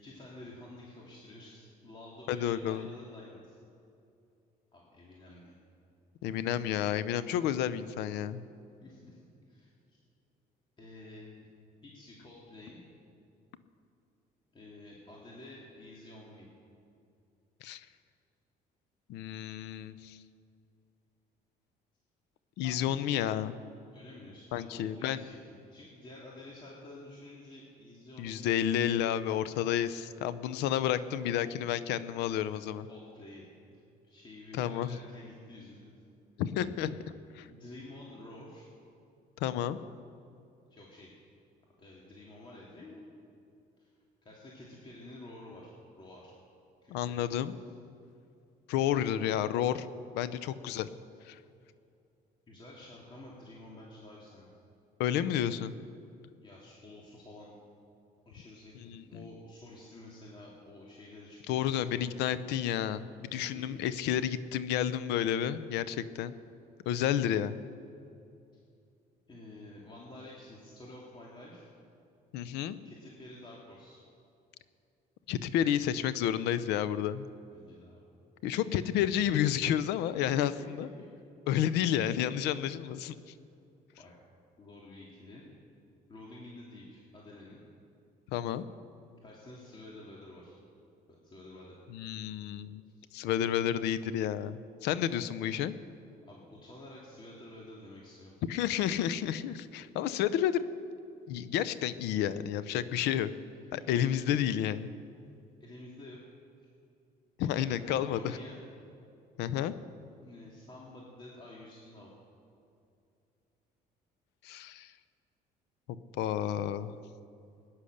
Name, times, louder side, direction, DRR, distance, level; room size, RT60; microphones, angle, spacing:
voice 1, 0.0-3.6 4.7-5.5 8.8-9.2 9.5-10.0 10.8-11.5 11.8-12.8 14.5-16.5 22.6-23.2 23.9-28.5 32.9-35.9 37.4-38.7 40.7-41.1 41.8-43.2 43.8-43.9 44.2-46.3 46.8-47.2 47.5-47.7 50.4-50.5 52.5-54.5 56.4-57.6 58.3-62.1 63.4-64.0 69.3-71.7 72.8-74.0 77.5-78.1 78.6-78.8 80.2-81.1 84.0-84.2 84.6-85.4 86.1-87.6 89.2-90.6 91.1-91.8 92.9-93.1 96.3-98.3 103.7-104.0 105.6-106.2 107.4-108.6 110.2-112.1, left 1 dB, 30° left, -4 dB, 2.5 m, -50 dB
voice 2, 2.3-2.9 6.2-8.4 17.6-17.8 19.1-20.2 22.6-23.6 24.5-25.2 28.2-32.9 34.5-34.9 36.4-37.0 37.3-37.5 39.4-39.8 46.9-47.5 48.7-49.9 50.1-50.9 51.2-51.4 55.0-55.7 58.8-59.3 61.5-66.3 66.9-67.6 72.3-72.8 75.3-77.3 78.4-80.9 81.5-83.3 88.3-88.6 91.9-92.8 93.1-95.7 98.5-100.7 101.3-103.3 103.7-104.9 107.4-108.4 109.4-109.7 114.4-114.9 116.1-116.9, left 10 dB, 90° left, 14 dB, 0.7 m, -31 dB
18.5 x 10.0 x 6.6 m, 2.5 s
cardioid pair, 110°, 17 cm